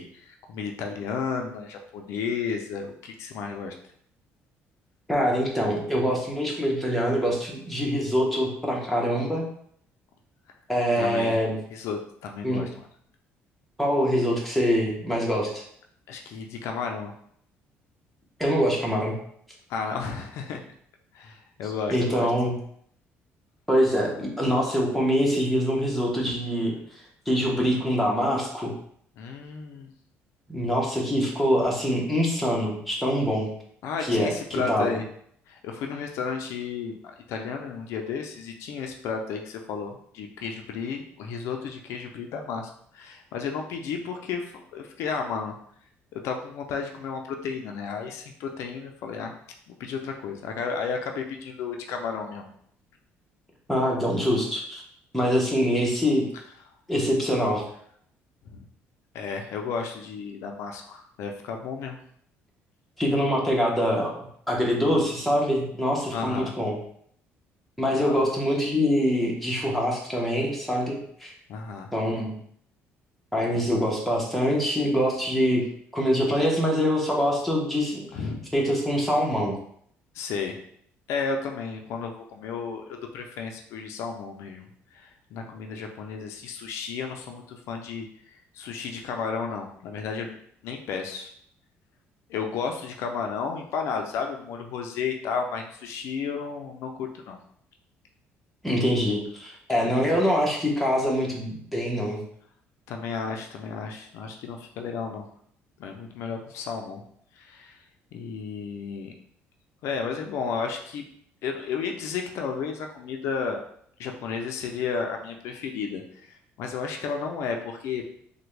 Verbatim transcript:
Comida italiana, japonesa, o que que você mais gosta? Cara, então, eu gosto muito de comida italiana, eu gosto de risoto pra caramba. Também, É... risoto, também gosto, hum, mano. Qual o risoto que você mais gosta? Acho que de camarão. Eu não gosto de camarão. Ah, não. Eu gosto, eu gosto. Então, pois é. Nossa, eu comi esses dias um risoto de queijo brie com damasco. Hum. Nossa, que ficou, assim, insano, de tão bom Ah, que tinha esse é, que prato tava. aí. Eu fui num restaurante italiano um dia desses e tinha esse prato aí que você falou, de queijo brie, o risoto de queijo brie damasco. Mas eu não pedi porque eu fiquei, ah, mano, eu tava com vontade de comer uma proteína, né? Aí sem proteína eu falei, ah, vou pedir outra coisa. Aí acabei pedindo o de camarão mesmo. Ah, então justo. Mas, assim, esse, excepcional. É, eu gosto de damasco, deve ficar bom mesmo. Fica numa pegada agridoce, sabe? Nossa, fica muito Aham, bom. Mas eu gosto muito de, de churrasco também, sabe? aham. Então, carnes eu gosto bastante. Gosto de comida japonesa, mas eu só gosto de feitas com salmão. Sei. É, eu também, quando eu vou comer, eu, eu dou preferência pro de salmão mesmo. Na comida japonesa, assim, sushi, eu não sou muito fã de sushi de camarão, não. Na verdade, eu nem peço. Eu gosto de camarão empanado, sabe? Molho rosé e tal, mas sushi eu não curto, não. Entendi. É, não, eu não acho que casa muito bem, não. Também acho, também acho. Acho que não fica legal, não. Mas muito melhor com salmão. E. É, mas é bom, eu acho que. Eu, eu ia dizer que talvez a comida japonesa seria a minha preferida. Mas eu acho que ela não é, porque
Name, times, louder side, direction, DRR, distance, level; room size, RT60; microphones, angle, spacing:
voice 1, 0.0-3.7 11.0-11.4 11.7-12.7 16.1-17.1 19.7-20.6 21.1-22.3 29.2-29.9 33.8-35.0 35.5-37.0 37.3-45.6 46.1-49.4 49.7-52.5 58.5-58.7 59.1-62.0 66.1-66.5 68.0-68.3 71.5-71.9 78.1-78.5 80.1-80.6 81.1-90.4 90.6-91.3 92.3-97.4 100.1-100.2 102.9-105.3 105.8-107.0 107.4-107.8 108.1-109.1 109.8-111.0 111.4-113.6 114.0-118.0, left 5 dB, 75° left, 3 dB, 0.4 m, -33 dB
voice 2, 5.1-9.4 10.7-11.6 12.4-12.7 13.8-15.6 18.4-19.1 21.9-22.6 23.7-26.7 27.3-28.7 30.5-33.5 34.0-35.0 53.7-54.8 55.1-56.2 56.9-57.6 63.0-66.8 67.8-71.3 71.9-72.3 73.3-75.6 75.9-78.1 78.5-79.6 98.6-102.2, equal, ahead, -3 dB, 0.8 m, -24 dB
3.3 x 2.1 x 3.1 m, 0.65 s
cardioid pair, 115°, 5 cm